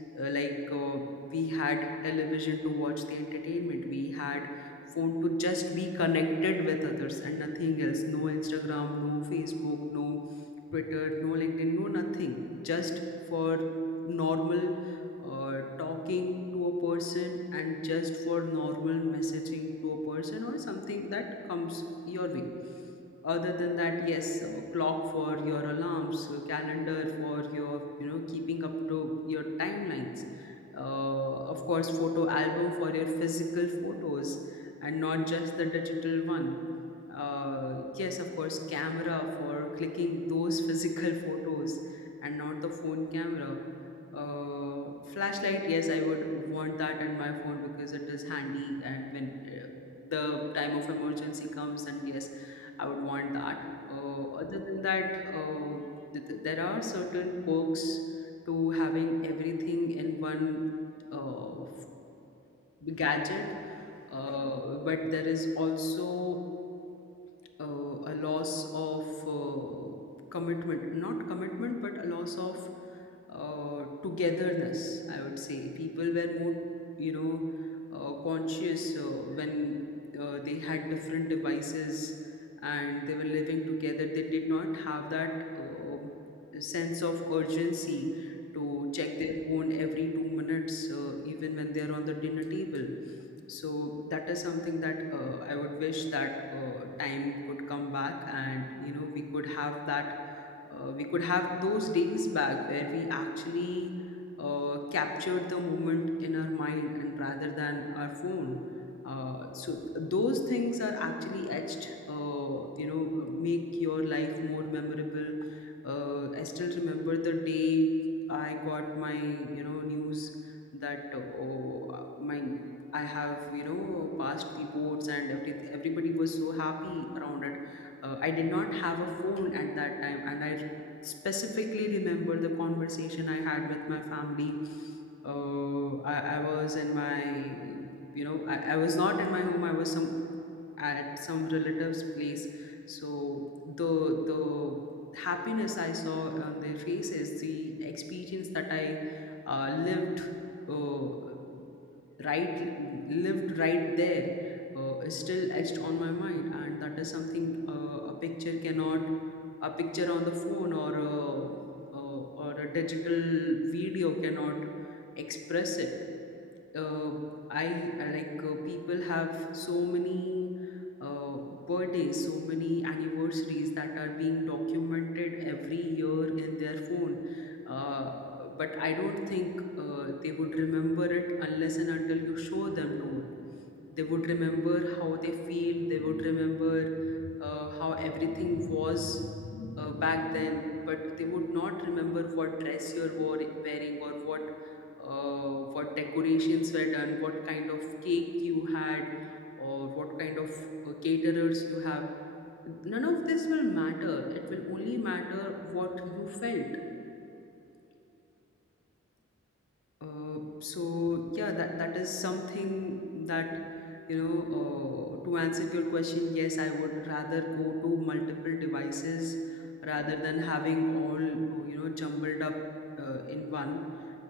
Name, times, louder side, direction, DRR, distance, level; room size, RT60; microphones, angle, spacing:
voice 1, 0.1-1.0 1.3-10.2 10.7-12.4 12.6-12.9 13.3-13.7 14.0-22.5 23.2-36.6 37.1-43.6 44.1-49.7 50.0-53.6 53.9-55.8 56.1-58.0 58.5-60.6 61.1-61.7 62.8-63.8 64.1-66.5 67.6-70.0 70.3-72.6 73.3-76.6 77.0-77.5 77.9-79.8 80.1-82.1 82.6-86.1 86.5-92.9 93.5-100.1 100.3-103.9 104.4-108.6 109.0-118.0 118.3-120.3 120.7-130.6 131.0-134.9 135.2-137.8 138.1-140.1 140.8-144.8 145.1-150.3 150.7-151.6 152.2-159.1 159.6-161.6 161.9-164.6 165.2-165.9 166.7-167.2 167.5-183.3 183.9-194.4 195.0-199.1 199.6-202.0 202.7-206.7 210.0-222.6 223.0-223.9, left 2 dB, 85° left, 7 dB, 0.5 m, -32 dB
10.0 x 4.5 x 3.9 m, 3.0 s
head